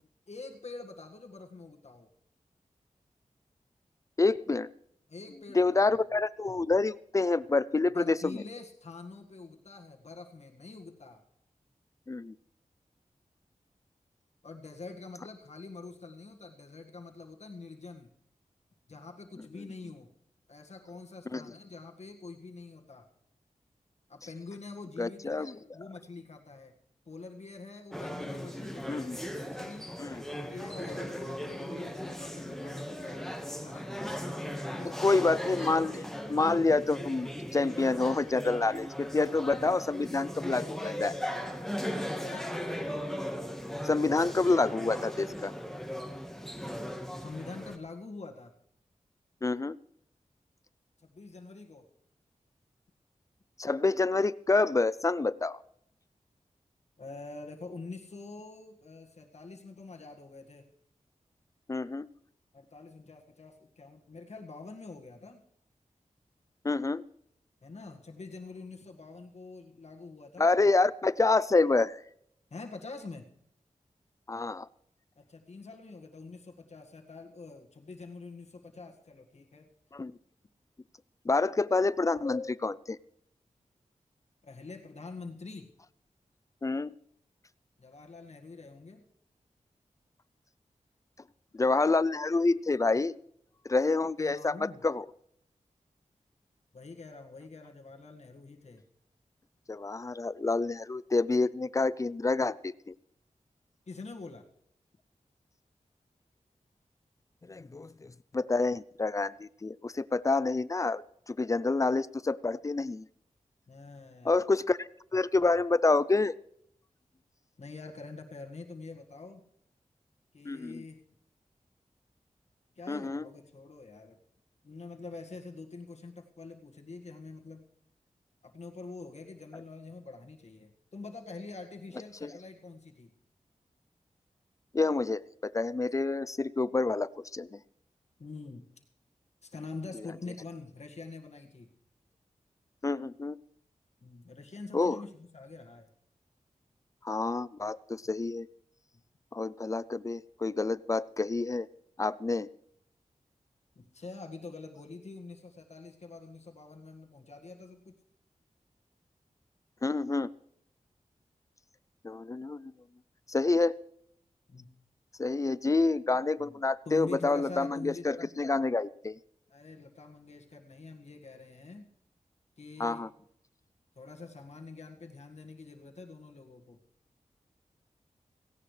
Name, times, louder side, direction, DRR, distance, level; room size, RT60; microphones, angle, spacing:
voice 1, 0.3-2.1 5.1-5.8 7.9-11.2 14.4-18.1 18.9-20.1 20.5-23.1 24.1-26.8 27.0-29.9 30.5-33.2 33.5-34.3 34.7-35.2 42.2-42.5 47.2-48.5 51.0-51.9 57.0-60.7 62.5-65.4 67.6-70.5 72.5-73.3 75.1-79.7 84.4-85.7 87.8-89.1 94.2-94.8 96.7-98.8 103.9-104.5 113.7-114.4 117.6-119.4 120.3-121.0 122.7-124.2 124.6-127.7 128.4-133.1 138.2-138.6 139.4-141.7 144.0-145.9 148.9-149.0 153.7-158.0 164.5-164.7 166.4-168.3 169.5-171.9 172.6-173.0 173.9-176.8, left 3 dB, 60° left, 2 dB, 1.8 m, -46 dB
voice 2, 4.2-4.7 5.5-8.4 12.1-12.3 21.3-21.4 25.0-25.5 28.9-29.2 30.0-30.2 35.0-41.2 43.8-45.5 49.4-49.8 53.6-55.6 61.7-62.1 66.6-67.0 70.4-72.0 74.3-74.7 79.9-80.1 81.3-83.0 86.6-86.9 91.5-93.1 93.7-95.0 99.7-102.9 107.5-113.0 114.2-116.3 120.5-120.8 122.9-123.3 132.2-132.3 134.7-137.6 142.8-143.4 144.7-145.0 147.0-148.5 149.3-151.7 152.0-152.5 159.8-160.3 162.0-162.7 163.3-163.7 165.2-169.2 172.8-173.1, left 3 dB, 25° left, 18 dB, 0.4 m, -28 dB
sound 1, 27.9-47.8, equal, 5° left, 1.4 m, -38 dB
17.0 x 17.0 x 3.3 m, 0.71 s
wide cardioid pair, 105°, 13 cm